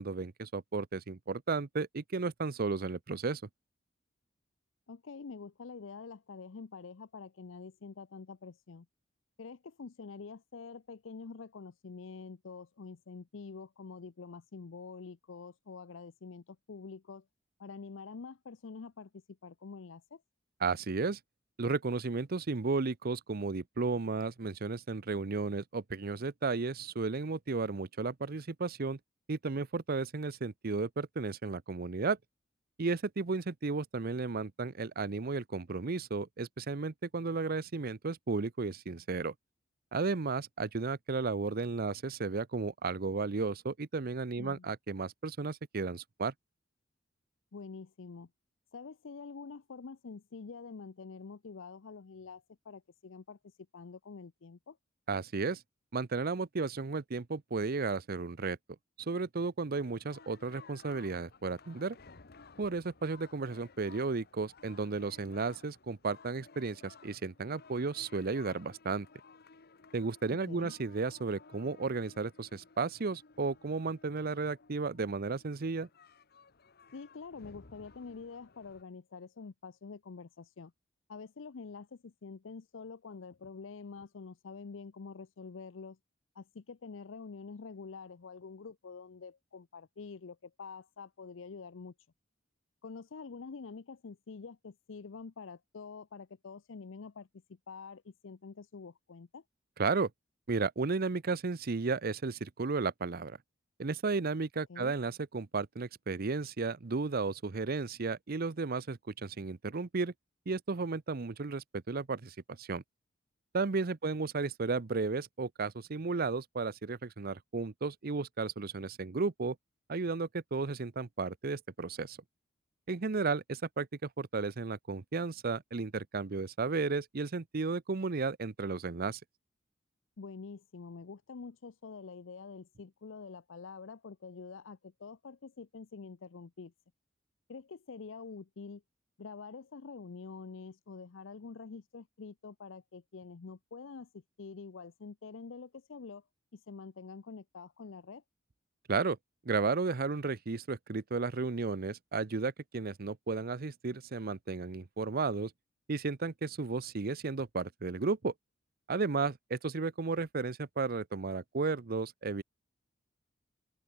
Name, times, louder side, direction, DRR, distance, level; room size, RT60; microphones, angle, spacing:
voice 1, 0.0-3.4 20.6-21.2 21.6-29.0 29.3-32.2 32.8-39.3 39.9-46.3 55.1-55.6 55.9-58.6 59.0-62.0 62.6-69.1 69.9-75.9 99.8-100.1 100.5-103.4 103.8-110.1 110.5-112.8 113.5-119.6 119.9-122.2 122.9-129.2 148.9-149.2 149.4-155.5 155.9-158.3 158.9-162.4, right 4 dB, 50° right, 0.7 m, -34 dB
voice 2, 4.9-8.9 9.4-17.2 17.6-20.2 44.4-44.7 47.5-48.3 48.7-54.8 70.5-70.7 76.9-80.7 81.1-86.0 86.4-91.9 92.8-99.4 104.7-105.0 130.2-136.7 137.5-138.8 139.2-146.2 146.5-148.2, left 4 dB, 75° left, 0.6 m, -47 dB
sound 1, 59.7-78.8, left 4 dB, 55° left, 1.2 m, -57 dB
open air
head